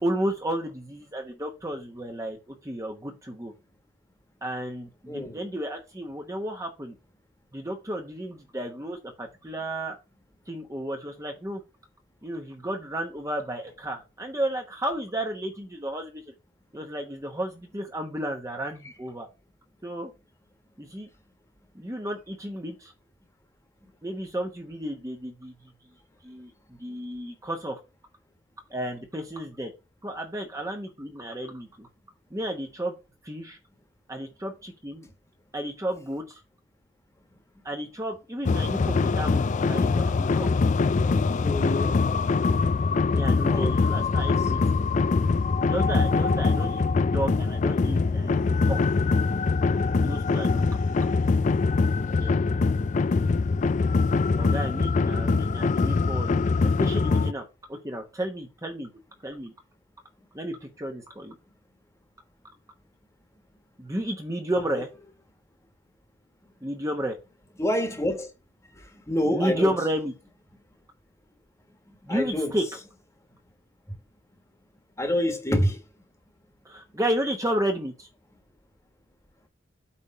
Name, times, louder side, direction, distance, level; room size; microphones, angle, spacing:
voice 1, 0.0-3.5 4.4-6.9 7.5-10.0 10.5-11.6 12.2-16.2 16.7-19.3 19.8-20.1 20.8-21.1 21.7-22.9 24.0-25.5 26.2-27.8 28.7-29.7 30.0-31.9 32.3-32.9 33.2-33.6 34.1-35.1 35.5-36.4 37.6-40.5 43.1-44.6 45.7-46.8 47.1-48.8 50.0-50.7 52.2-52.4 54.4-57.4 57.7-58.9 59.2-59.5 60.3-61.4 63.8-64.9 66.6-67.1 69.3-70.1 72.1-72.8 76.6-78.1, right 1 dB, 15° right, 1.1 m, -32 dB
voice 2, 5.1-5.4 41.4-42.1 43.4-43.7 67.6-68.3 69.1-69.7 72.0-72.5 75.0-75.8, left 1 dB, 15° left, 1.5 m, -27 dB
sound 1, 38.5-57.3, left 4 dB, 40° left, 0.3 m, -23 dB
8.5 x 3.6 x 5.4 m
head